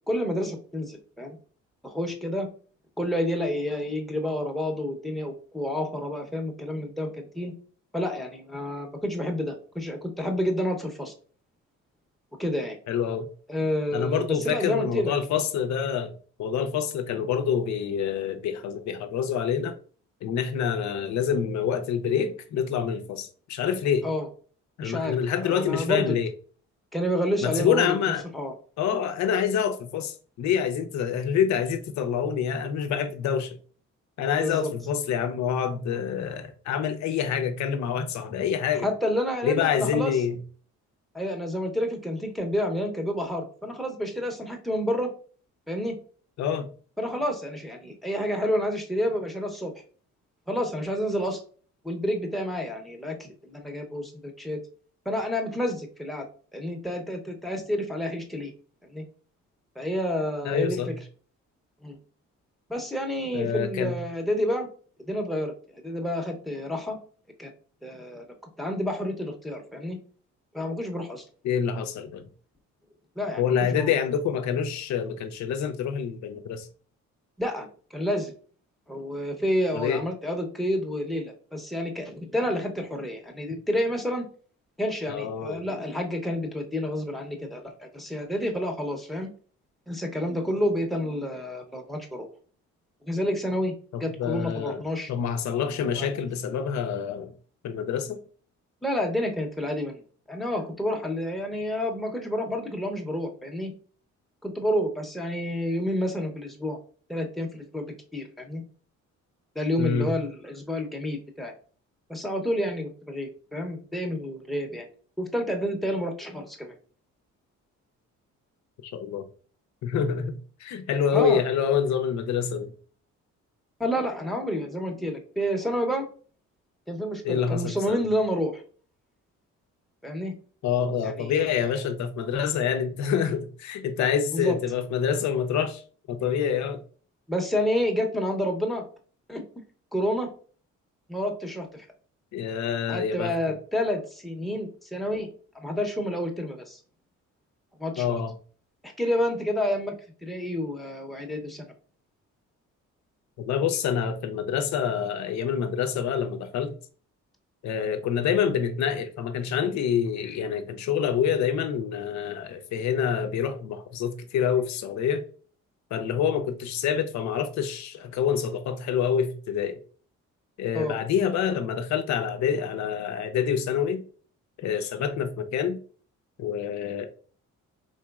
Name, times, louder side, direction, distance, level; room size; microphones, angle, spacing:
voice 1, 0.1-1.4 1.8-2.5 3.0-7.5 7.9-11.1 12.4-12.8 13.5-15.1 24.0-24.3 24.8-26.1 26.9-27.9 28.3-28.5 34.4-34.7 38.8-40.1 41.1-45.1 45.7-46.0 47.0-49.7 50.5-51.4 51.8-54.6 55.1-56.3 56.5-58.5 58.9-59.0 59.8-60.8 61.8-62.0 62.7-64.7 65.1-65.5 65.8-67.0 67.4-67.5 67.8-68.3 68.6-70.0 70.5-71.2 73.2-73.9 77.4-77.7 77.9-78.3 78.9-84.3 84.8-89.3 89.9-92.3 93.0-93.7 94.0-95.1 96.0-96.1 98.8-100.0 100.3-103.7 104.4-106.8 107.1-108.6 109.5-111.5 112.1-114.9 115.2-116.7 121.1-121.4 123.8-126.1 126.9-128.6 130.0-130.3 131.2-131.6 134.3-134.6 137.3-138.9 139.3-139.4 139.9-140.3 141.1-141.9 142.9-145.3 145.5-146.8 147.8-148.0 149.0-149.9 150.2-151.7 170.7-171.0, equal, ahead, 0.7 m, -29 dB
voice 2, 12.9-13.3 13.9-16.1 16.4-19.8 20.2-24.1 24.8-26.3 27.4-28.2 28.8-33.6 34.2-38.9 39.4-40.4 46.4-46.7 60.4-60.9 63.3-64.0 71.4-72.2 73.4-76.7 79.7-80.0 85.1-85.6 93.9-94.8 95.1-97.3 97.6-98.2 109.8-110.2 118.8-119.2 119.8-122.7 127.2-128.1 130.6-135.8 136.1-136.8 142.3-143.3 148.0-148.3 153.4-156.7 157.6-165.2 165.9-169.8 170.6-174.0 174.6-175.8 176.4-177.1, left 7 dB, 70° left, 0.5 m, -27 dB
3.9 x 2.9 x 2.3 m
cardioid pair, 90°, 30 cm